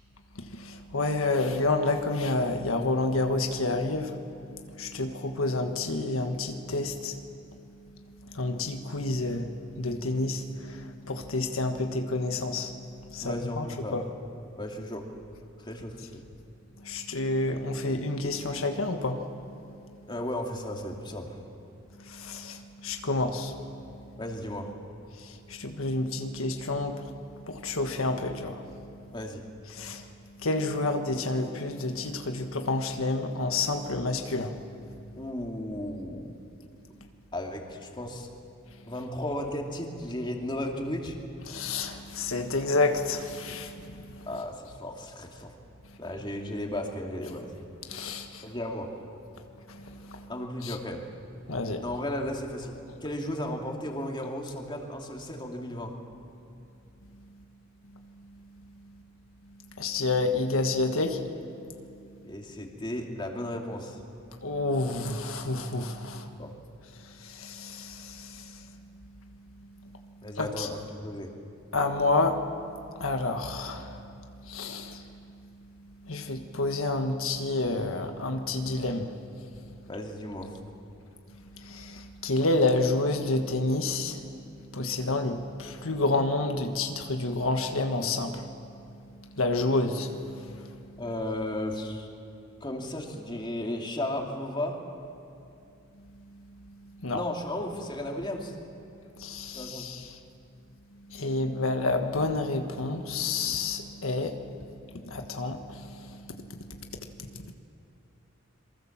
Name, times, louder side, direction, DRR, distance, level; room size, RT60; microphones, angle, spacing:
voice 1, 0.4-4.2 4.5-7.2 8.2-12.7 13.1-14.0 16.8-19.3 22.0-23.6 25.2-27.1 27.4-28.7 29.7-30.1 30.4-34.6 41.5-44.3 47.9-48.4 49.7-50.3 50.6-50.7 51.5-51.8 59.8-61.3 64.4-66.3 67.0-68.7 70.3-70.7 71.7-72.5 72.9-74.1 74.5-75.0 76.0-79.2 81.5-84.2 84.7-88.5 89.3-90.7 97.0-97.2 99.2-100.2 101.1-104.4 105.0-106.9 107.2-107.5, left 2 dB, 85° left, 5 dB, 1.4 m, -29 dB
voice 2, 13.2-14.0 14.6-15.1 15.6-16.2 20.1-21.4 24.2-24.7 29.1-29.4 35.2-36.4 37.3-38.3 38.9-41.2 44.3-45.6 46.0-47.5 48.4-48.9 50.3-51.0 51.8-55.9 62.2-64.0 66.4-66.5 70.2-71.3 79.9-80.6 91.0-92.1 92.6-94.8 97.1-98.6 99.5-99.9, left 1 dB, 25° left, 1 dB, 2.6 m, -35 dB
27.0 x 23.5 x 7.4 m, 2.6 s
head